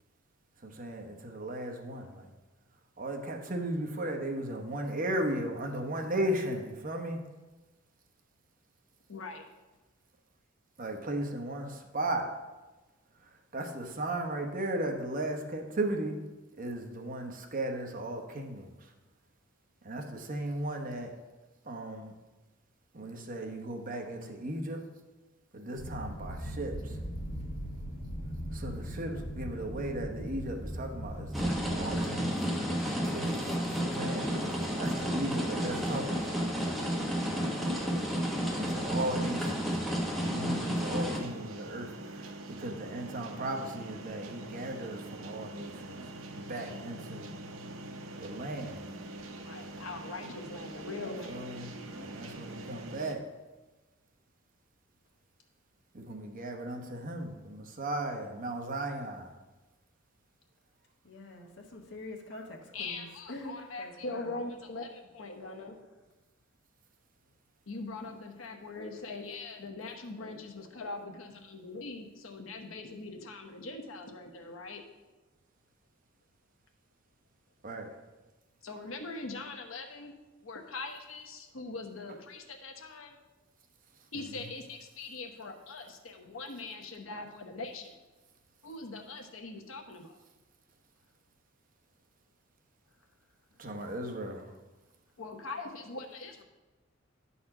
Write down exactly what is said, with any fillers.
So I'm saying, until the last one. Like, all the captivities before that, they was in one area, under one nation, you feel me? Right. Like, placed in one spot. That's the sign right there that the last captivity is the one scatters all kingdoms. And that's the same one that, um, when he said you go back into Egypt, but this time by ships. So the ships give it away that the Egypt is talking about is all nations of the earth. Because the end time prophecy is that he gathers from all nations back into the land. Like our righteous land, the real land. That's when we come back. We're going to be gathered unto him, the Messiah, Mount Zion. Yes, that's some serious context clues. And going back to your Romans eleven point, Gunna, you brought up the fact where it said, yeah, the natural branches was cut off because of unbelief, so that's basically the time of the Gentiles right there, right? Right. So remember in John eleven, where Caiaphas, who was the priest at that time, he said it's expedient for us that one man should die for the nation. Who was the us that he was talking about? Talking about Israel. Well, Caiaphas wasn't Israel.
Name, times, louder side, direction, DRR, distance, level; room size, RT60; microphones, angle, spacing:
voice 1, 0.6-2.3 3.0-7.2 10.8-12.3 13.5-16.2 16.6-18.9 19.8-21.1 21.6-22.1 22.9-24.8 25.5-27.0 28.5-34.3 34.8-36.4 38.5-39.8 40.2-46.0 46.3-47.4 48.2-48.8 51.3-51.8 52.0-53.2 55.9-59.3 77.6-77.9 93.6-94.5, right 1 dB, 40° right, 3 dB, 1.0 m, -36 dB
voice 2, 9.1-9.4 49.4-51.4 62.7-65.8 67.7-74.8 78.6-80.1 80.4-83.2 84.1-88.0 88.6-90.2 95.2-96.4, left 3 dB, 85° left, 4 dB, 1.0 m, -42 dB
sound 1, 25.8-32.0, equal, 35° left, 1.4 m, -39 dB
sound 2, 31.3-41.2, equal, ahead, 1.0 m, -31 dB
voice 3, 33.6-34.6 37.4-38.2 38.6-39.0 51.4-52.1 61.0-63.5 63.8-64.4, left 2 dB, 60° left, 0 dB, 1.5 m, -47 dB
A clock and a fridge in a kitchen at night, 34.0-53.2, right 1 dB, 75° right, 0.7 m, -44 dB
9.9 x 4.2 x 5.9 m, 1.2 s
head